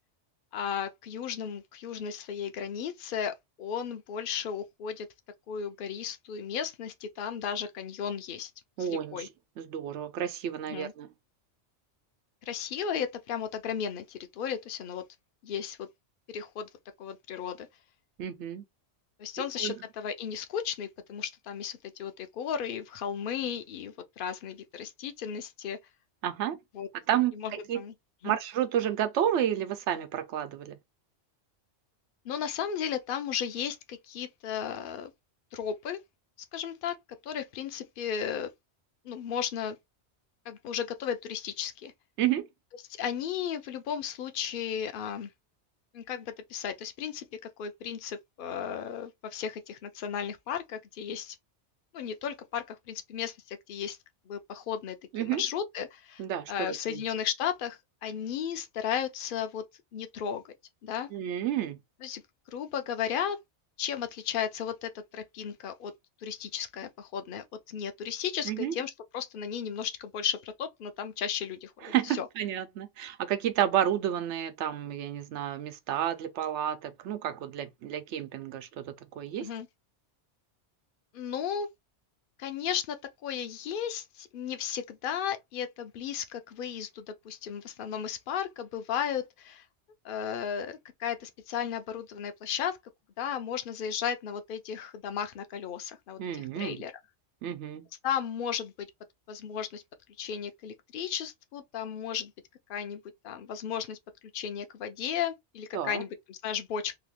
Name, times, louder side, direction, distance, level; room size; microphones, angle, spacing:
voice 1, 0.5-5.1 5.5-8.5 8.8-9.3 10.7-10.9 12.5-15.0 15.4-15.9 16.3-16.7 17.0-17.7 19.2-25.8 26.7-26.9 27.3-27.9 28.2-28.4 32.2-35.1 35.5-36.0 36.5-37.0 37.2-38.5 39.0-39.8 40.5-41.9 43.0-45.3 45.9-47.2 47.6-51.4 51.9-54.0 54.3-59.6 59.9-60.5 60.8-61.1 62.0-62.2 62.5-63.4 63.8-65.9 66.2-72.3 79.4-79.7 81.1-81.7 82.4-83.0 83.2-89.7 90.0-92.8 93.2-96.9 98.0-98.9 99.3-99.8 100.2-102.3 102.7-104.0 104.3-107.0, left 8 dB, 55° left, 0.7 m, -35 dB
voice 2, 8.8-9.3 9.6-11.1 18.2-18.6 19.6-19.7 26.2-26.6 27.1-27.8 28.2-30.8 42.2-42.5 55.1-55.4 56.2-57.0 61.1-61.8 68.4-68.7 71.8-79.5 96.2-96.8 97.4-97.9 105.7-106.0, right 10 dB, 80° right, 0.9 m, -31 dB
2.9 x 2.4 x 3.4 m
omnidirectional pair, 1.2 m